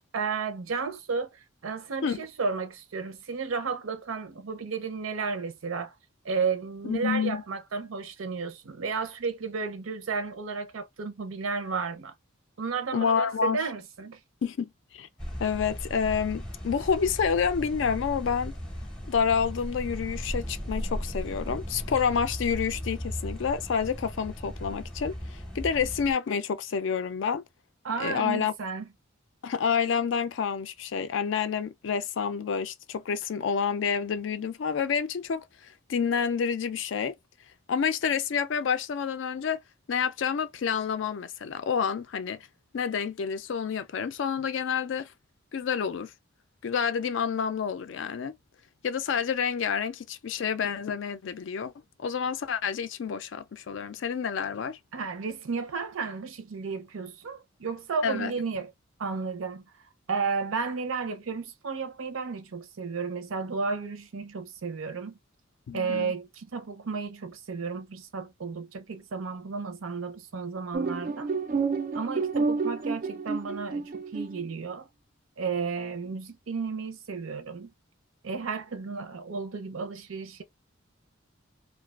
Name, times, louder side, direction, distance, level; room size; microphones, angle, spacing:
voice 1, 0.1-6.0 6.2-12.1 12.6-14.2 27.8-28.9 54.9-58.7 59.0-59.6 60.1-65.1 65.7-71.3 71.9-74.9 75.4-77.7 78.2-80.4, right 5 dB, 90° right, 0.6 m, -33 dB
voice 2, 6.8-7.4 12.9-13.6 14.4-15.1 15.4-18.5 19.1-27.4 28.0-28.5 29.4-37.2 37.7-39.6 39.9-42.5 42.7-45.1 45.5-46.1 46.6-48.3 48.8-51.7 52.0-54.8 58.0-58.3 65.7-66.1, left 6 dB, 65° left, 0.4 m, -29 dB
sound 1, 15.2-26.1, equal, 5° left, 0.6 m, -37 dB
sound 2, 70.7-74.4, right 4 dB, 45° right, 0.3 m, -29 dB
2.4 x 2.3 x 2.3 m
head